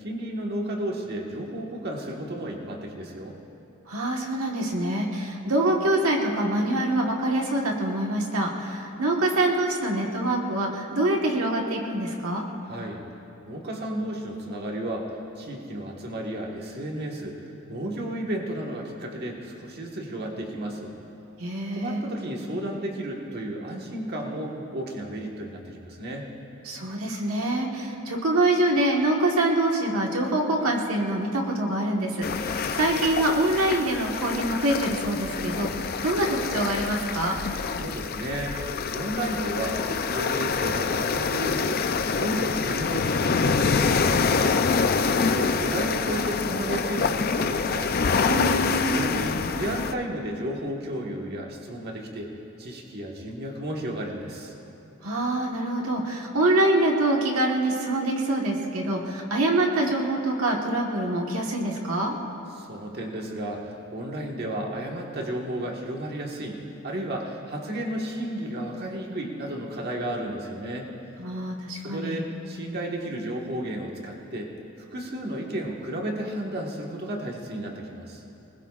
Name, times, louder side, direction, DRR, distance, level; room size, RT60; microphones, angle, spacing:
voice 1, 0.0-3.3 12.6-13.0 13.5-17.4 17.7-20.9 21.7-26.3 37.8-41.8 42.1-48.0 48.9-52.3 52.6-54.5 62.6-70.9 71.8-74.5 74.9-78.2, right 1 dB, 50° right, -1 dB, 1.5 m, -33 dB
voice 2, 3.9-12.4 21.4-22.0 26.6-37.4 48.2-49.2 55.0-62.1 71.2-72.3, right 1 dB, 85° right, 0 dB, 1.5 m, -25 dB
sound 1, 32.2-49.9, left 5 dB, 45° left, 0.5 m, -26 dB
25.5 x 20.0 x 2.5 m, 2.9 s
head